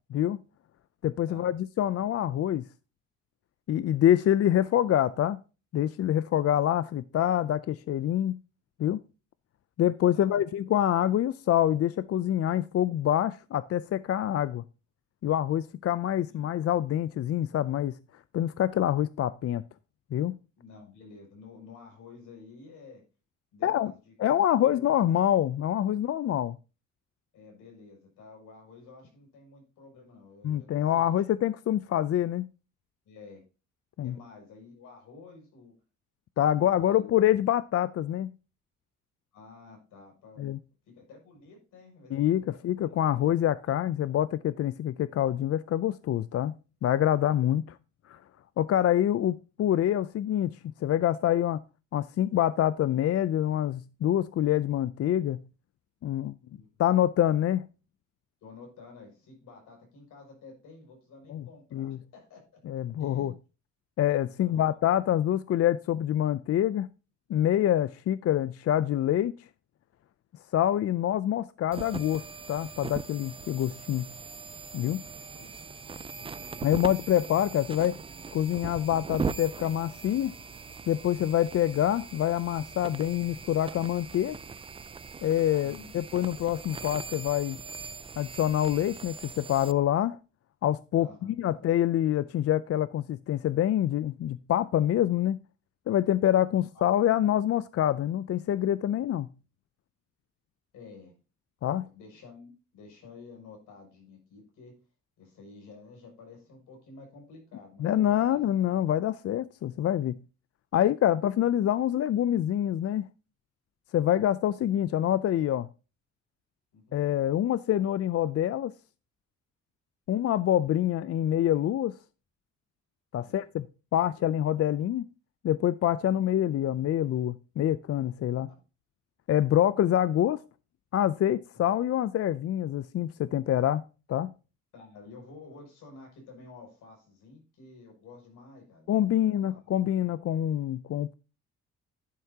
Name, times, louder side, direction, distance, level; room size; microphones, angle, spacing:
voice 1, 1.0-2.6 3.7-5.4 5.7-8.4 8.8-9.0 9.8-14.6 15.2-18.0 18.3-19.6 20.1-20.3 23.6-23.9 24.2-26.6 30.4-32.5 34.0-34.1 36.4-38.3 40.4-40.6 42.1-46.5 46.8-47.8 48.1-48.2 48.6-51.6 51.9-55.4 56.0-56.3 56.8-57.7 61.3-61.4 61.7-62.0 62.7-63.4 64.0-66.9 67.3-69.4 70.5-74.1 74.7-75.0 76.6-78.0 78.3-80.3 80.9-84.4 85.2-87.6 88.2-90.2 90.6-95.4 95.9-99.3 101.6-101.9 107.8-110.2 110.7-113.1 113.9-115.7 116.9-118.7 120.1-122.0 123.1-123.7 123.9-125.1 125.4-128.5 129.3-130.4 130.9-133.8 134.1-134.3 138.9-141.1, left 11 dB, 55° left, 0.5 m, -26 dB
voice 2, 10.1-10.5 16.3-16.5 20.6-23.0 23.5-25.0 27.3-31.4 33.0-33.4 34.0-35.7 36.8-37.0 39.3-40.5 40.9-42.1 42.5-43.2 43.7-43.8 56.5-56.7 58.4-62.4 63.0-63.3 64.4-64.7 70.6-70.9 75.4-75.9 85.6-85.9 90.9-91.6 96.5-97.2 100.7-101.1 101.9-104.7 105.2-108.4 114.4-114.5 116.7-117.0 123.2-123.5 128.5-128.6 131.5-131.7 134.7-139.6, left 4 dB, 85° left, 6.1 m, -51 dB
sound 1, 71.7-89.7, right 5 dB, 20° right, 0.4 m, -40 dB
11.0 x 10.5 x 2.8 m
cardioid pair, 90°, 30 cm